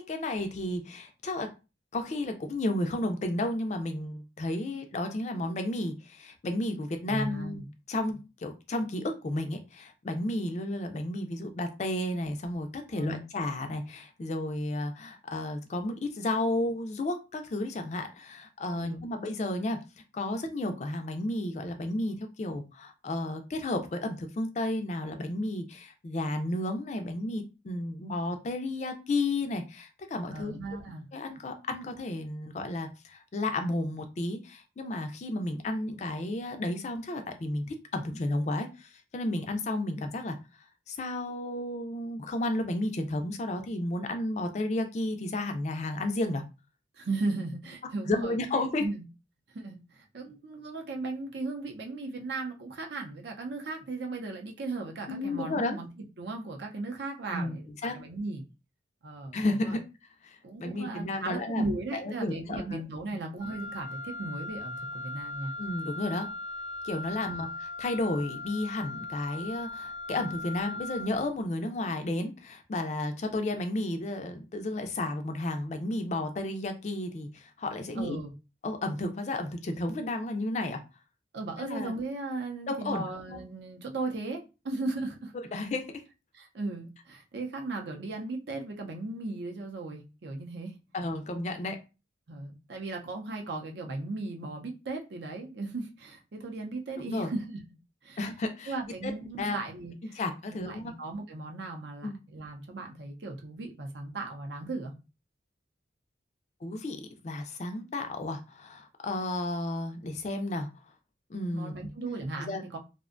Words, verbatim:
Cái này thì chắc là có khi là cũng nhiều người không đồng tình đâu, nhưng mà mình thấy đó chính là món bánh mì. Bánh mì của Việt Nam À. trong, kiểu, trong ký ức của mình ấy, bánh mì luôn luôn là bánh mì ví dụ patê này, xong rồi các thể loại Ừm. chả này, rồi, ờ, ờ, có một ít rau ruốc các thứ đi chẳng hạn. Ờ, Ừm. nhưng mà bây giờ nha, có rất nhiều cửa hàng bánh mì, gọi là, bánh mì theo kiểu, ờ, kết hợp với ẩm thực phương Tây, nào là bánh mì gà nướng này, bánh mì, ừm, bò teriyaki này, tất cả mọi thứ Ờ ha. cái ăn có ăn có thể, gọi là, lạ mồm một tí. Nhưng mà khi mà mình ăn những cái đấy xong, chắc là tại vì mình thích ẩm thực truyền thống quá ấy, cho nên mình ăn xong mình cảm giác là "Sao không ăn luôn bánh mì truyền thống, sau đó thì muốn ăn bò teriyaki thì ra hẳn nhà hàng ăn riêng nhỉ?" Đúng Giỡn với rồi. nhau ấy. Ừm. Đúng, lúc đó cái bánh cái hương vị bánh mì Việt Nam nó cũng khác hẳn với cả các nước khác, thế xong bây giờ lại đi kết hợp với cả các cái Ừm, đúng rồi món đó. món thịt, đúng không? Của các cái nước khác vào Ừm, để chính tạo xác. cái bánh mì. Ờ, đúng rồi. Cũng Bánh cũng mì Việt là Nam khá nó là đã tiếc là nuối đã đấy, tức là bổ cái cái trợ điểm biến tấu này là cũng hơi cảm thấy tiếc nuối về ẩm thực của Việt Nam nha. Ừm, đúng rồi đó. Kiểu, nó làm, ờ, thay đổi đi hẳn cái, ơ, cái ẩm thực Việt Nam. Bây giờ nhỡ một người nước ngoài đến bảo là "Cho tôi đi ăn bánh mì", bây giờ tự dưng lại sà vào một hàng bánh mì bò teriyaki thì họ lại sẽ nghĩ: Ừ. "Ô, ẩm thực hóa ra ẩm thực truyền thống Việt Nam nó là như này à?" Ừ, bảo: Thế "Ơ, sao là giống cái, ơ, không thịt ổn. bò, ờ, chỗ tôi thế?" Ừ, đấy. Ừ, thế khác nào, kiểu, đi ăn bít tết với cả bánh mì đấy cho rồi, kiểu như thế. Ờ, công nhận đấy. Ờ, tại vì là có hay có cái kiểu bánh mì bò bít tết gì đấy, thế thôi đi ăn bít tết Đúng đi. rồi. Nhưng mà Bít cái tết Việt ngược Nam, lại thì bánh chả các ngược thứ, lại đúng thì không? có một cái món nào mà Ừm. lại làm cho bạn thấy, kiểu, thú vị và sáng tạo và đáng thử không? Thú vị và sáng tạo à? Ờ, để xem nào. Ừm, Món bánh trung thu chẳng thật hạn, ra thì có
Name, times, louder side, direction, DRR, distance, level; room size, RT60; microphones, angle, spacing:
voice 1, 0.0-1.5 1.9-19.8 20.1-30.6 31.1-40.4 40.9-46.4 48.1-48.8 55.1-55.8 57.3-57.6 57.8-57.9 59.3-59.8 60.2-61.6 62.0-62.8 65.6-66.3 66.8-67.5 67.8-78.2 78.6-80.8 81.6-81.9 82.7-83.4 85.5-85.8 90.9-91.8 97.0-97.3 98.2-98.7 99.0-99.1 99.4-99.6 100.1-100.9 102.0-102.2 106.6-110.7 111.3-111.9 112.4-112.6, left 2 dB, 35° left, 6 dB, 0.3 m, -32 dB
voice 2, 7.1-7.6 12.9-13.2 18.7-19.0 30.3-31.0 47.0-48.4 48.8-49.0 49.5-55.9 56.2-58.4 59.0-59.8 60.4-65.5 67.2-67.4 78.0-78.3 81.3-85.3 86.3-90.7 92.3-97.6 98.0-98.2 98.7-100.2 100.5-104.9 111.5-112.8, right 2 dB, 65° right, 2 dB, 0.5 m, -36 dB
Wind instrument woodwind instrument, 63.4-71.2, left 3 dB, 75° left, 0.6 m, -39 dB
2.5 x 2.1 x 2.4 m, 0.29 s
head